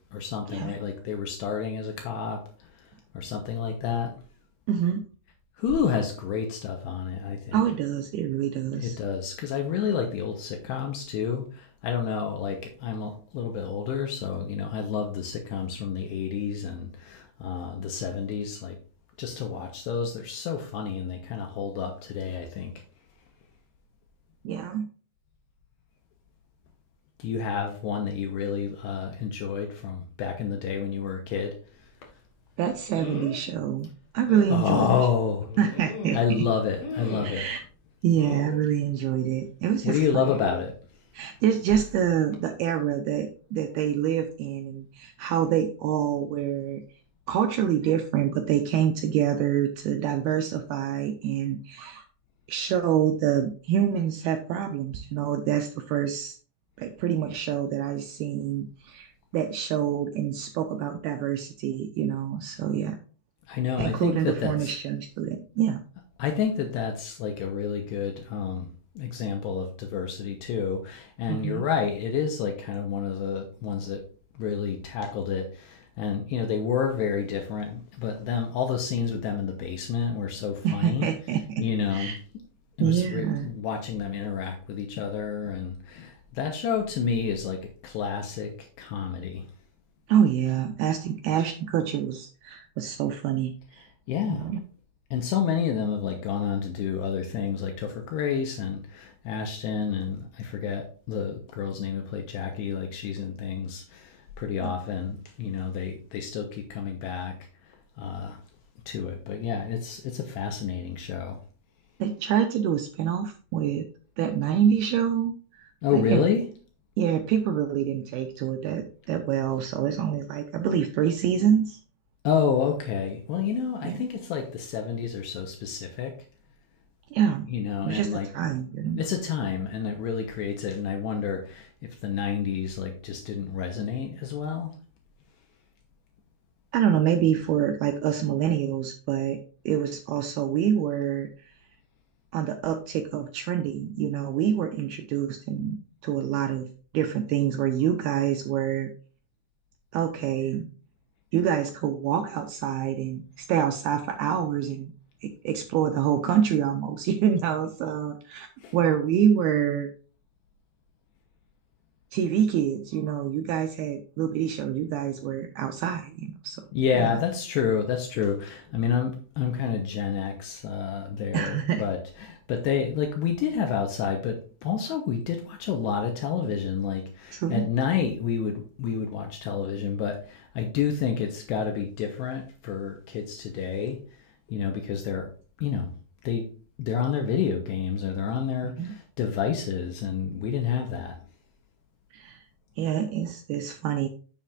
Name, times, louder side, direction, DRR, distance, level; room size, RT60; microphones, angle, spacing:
voice 1, 0.1-2.4 3.1-4.2 5.6-7.6 8.7-18.8 19.2-22.7 27.2-31.5 34.5-35.5 36.1-37.5 39.8-40.7 63.5-64.7 66.2-68.7 69.0-74.0 74.4-81.1 81.6-82.2 82.8-89.5 94.1-94.5 95.1-107.3 107.7-108.4 108.9-111.4 115.8-116.4 122.2-126.1 127.5-128.3 128.9-134.7 158.6-158.8 166.7-184.0 184.5-185.3 185.6-185.9 186.2-186.4 186.8-191.2, left 7 dB, 80° left, 3 dB, 3.0 m, -29 dB
voice 2, 4.7-5.0 7.5-9.0 24.4-24.9 32.6-35.0 35.6-36.2 37.2-37.6 38.0-40.3 41.1-46.8 47.3-52.0 52.5-56.4 56.8-63.0 63.8-65.8 71.3-71.6 80.6-81.6 81.9-82.2 82.8-83.5 90.1-93.9 94.3-94.6 104.6-104.7 112.0-113.9 114.2-116.3 117.0-121.8 123.8-124.0 127.1-127.5 127.8-129.0 136.7-139.4 139.7-141.3 142.3-145.8 146.0-146.7 146.9-148.9 149.9-150.7 151.3-154.9 155.2-158.5 158.7-159.9 162.1-166.6 167.0-167.1 171.3-171.8 177.3-177.7 188.6-188.9 192.1-192.4 192.8-194.1, right 9 dB, 80° right, 5 dB, 2.3 m, -26 dB
sound 1, 32.0-32.2 33.0-33.4 33.8-33.9 34.3-34.5 35.4-36.4 36.8-37.5 38.2-38.6 40.2-40.6 41.8-41.9 42.3-42.4, left 3 dB, 55° left, 1.9 m, -36 dB
9.8 x 7.4 x 2.5 m, 0.39 s
omnidirectional pair, 5.0 m